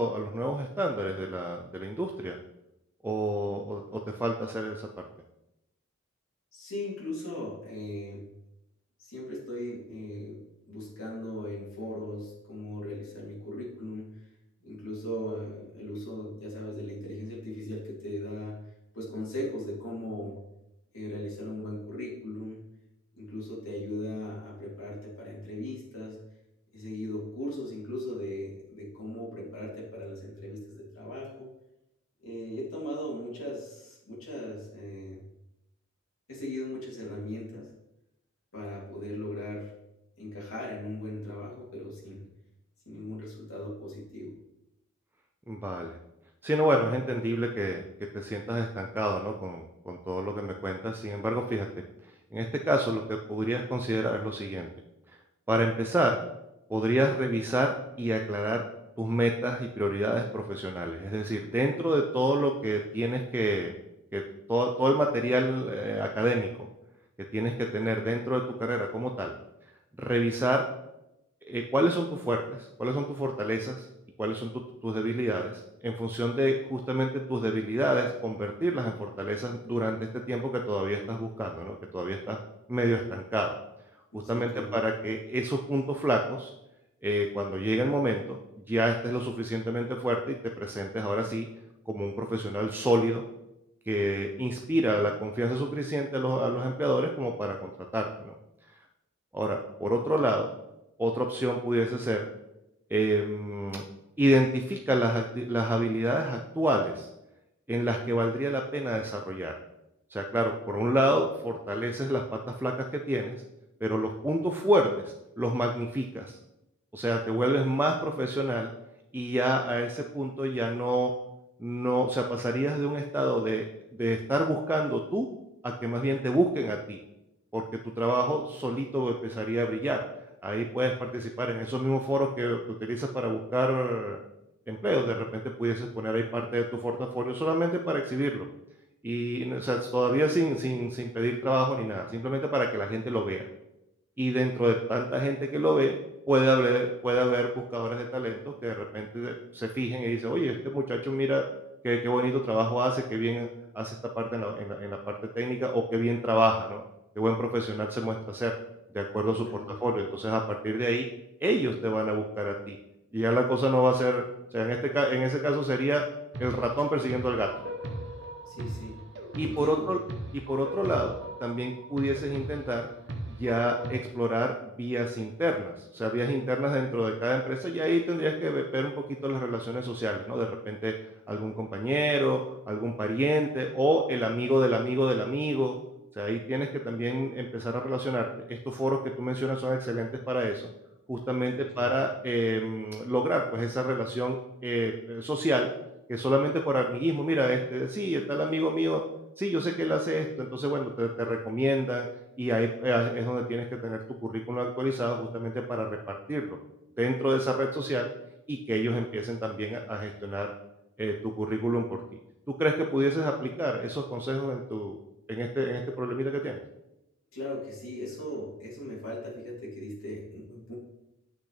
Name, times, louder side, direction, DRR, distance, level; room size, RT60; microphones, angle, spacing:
voice 1, 0.0-2.4 3.0-4.8 45.5-46.0 46.4-47.8 48.1-51.7 52.3-54.7 55.5-56.2 56.7-57.7 58.0-58.6 59.0-63.7 64.1-64.2 64.5-66.5 67.3-69.3 70.0-70.7 71.4-73.9 74.2-74.5 74.8-82.4 82.7-83.5 84.3-86.5 87.0-88.4 88.7-91.5 91.9-93.2 93.9-98.3 99.3-100.5 101.0-102.2 102.9-103.8 104.2-107.1 107.7-109.5 110.1-112.2 112.6-113.3 113.8-116.4 116.9-118.7 119.1-121.1 121.6-125.3 125.6-127.0 127.5-127.6 128.0-130.0 130.4-134.2 134.7-138.5 139.0-143.4 144.2-146.0 146.3-151.4 151.8-153.5 153.7-156.8 157.2-158.5 158.9-159.4 159.8-161.0 161.4-162.8 163.1-164.2 164.5-166.0 166.4-167.5 169.4-170.0 170.3-171.2 171.4-172.9 173.4-180.9 181.3-182.4 182.7-185.8 186.1-190.7 191.1-194.4 194.6-195.7 196.1-199.0 199.4-202.1 202.4-206.6 207.0-208.1 208.5-210.5 211.0-212.0 212.6-215.0 215.3-216.6, right 1 dB, 10° right, 2 dB, 0.4 m, -28 dB
voice 2, 6.5-8.3 9.0-10.4 10.7-14.0 14.6-18.6 18.9-20.4 20.9-22.6 23.2-26.2 26.7-31.5 32.2-35.2 36.3-37.7 38.5-39.7 40.2-42.2 42.9-44.3 84.1-84.8 159.4-159.7 168.5-169.0 169.4-169.9 191.5-191.9 217.3-220.7, left 1 dB, 85° left, -5 dB, 3.0 m, -38 dB
sound 1, 166.3-174.0, right 1 dB, 60° right, 0.9 m, -38 dB
8.4 x 6.4 x 3.3 m, 0.87 s
head